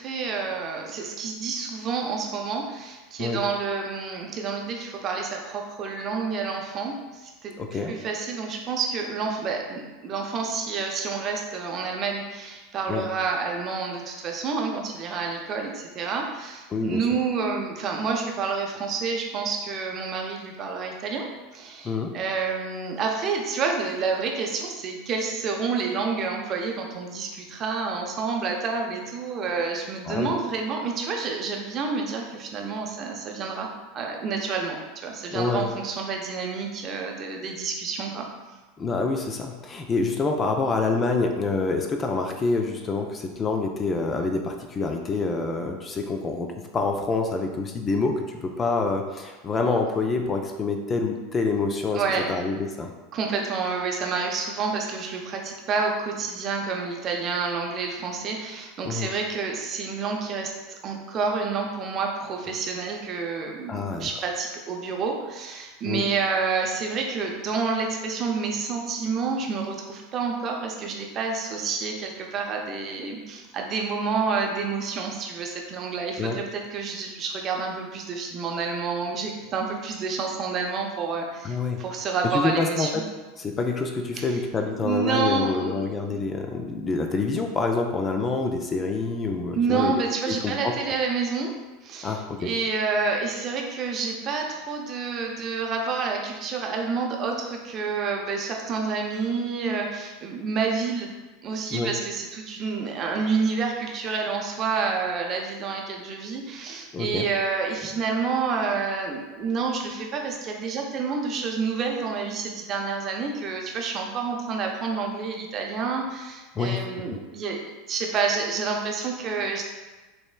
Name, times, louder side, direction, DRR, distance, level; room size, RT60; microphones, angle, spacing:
voice 1, 0.0-21.3 21.5-38.3 51.9-52.3 53.1-60.5 60.8-83.0 84.1-84.4 84.8-85.8 86.1-86.2 89.5-91.5 91.8-101.1 101.4-117.6 117.9-119.6, right 4 dB, 35° right, 1 dB, 0.7 m, -29 dB
voice 2, 7.6-7.9 12.9-13.0 16.7-17.0 21.8-22.1 30.0-30.3 35.3-35.7 38.8-52.0 52.3-52.9 58.8-59.1 63.7-64.1 65.9-66.0 76.2-76.4 81.4-81.8 82.2-83.0 83.4-89.9 90.3-90.7 92.0-92.5 101.7-101.9 106.9-107.3 116.6-116.9, left 3 dB, 25° left, 4 dB, 0.5 m, -27 dB
6.2 x 3.1 x 2.2 m, 1.2 s
figure-of-eight pair, 80°, 0 cm